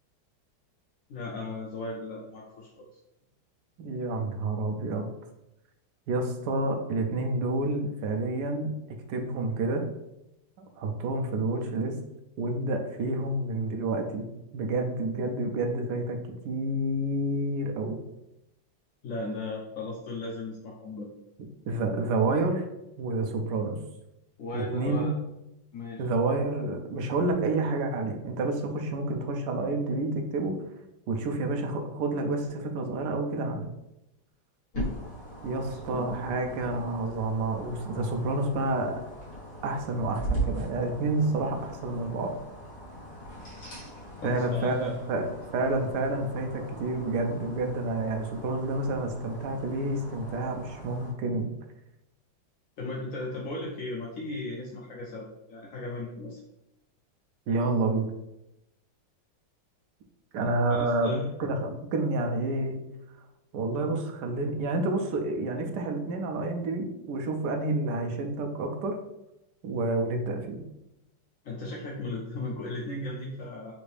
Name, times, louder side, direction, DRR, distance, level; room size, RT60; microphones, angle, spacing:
voice 1, 1.1-2.8 19.0-21.1 24.4-25.1 25.7-26.0 35.2-36.1 44.2-44.9 52.8-56.4 60.7-61.3 71.4-73.7, left 2 dB, 75° left, -2 dB, 0.7 m, -36 dB
voice 2, 3.8-5.1 6.1-8.7 9.1-9.9 10.8-12.0 12.4-14.3 14.5-16.2 16.4-18.0 21.7-22.7 23.0-23.8 24.5-25.1 26.0-30.5 31.1-33.7 35.4-39.0 39.6-42.3 44.2-45.3 45.5-51.5 57.5-58.1 60.3-62.8 63.5-69.0 69.6-70.6, right 2 dB, 70° right, 3 dB, 1.1 m, -29 dB
sound 1, 34.7-51.1, right 1 dB, 50° left, 2.0 m, -39 dB
5.9 x 2.6 x 3.2 m, 0.89 s
omnidirectional pair, 2.1 m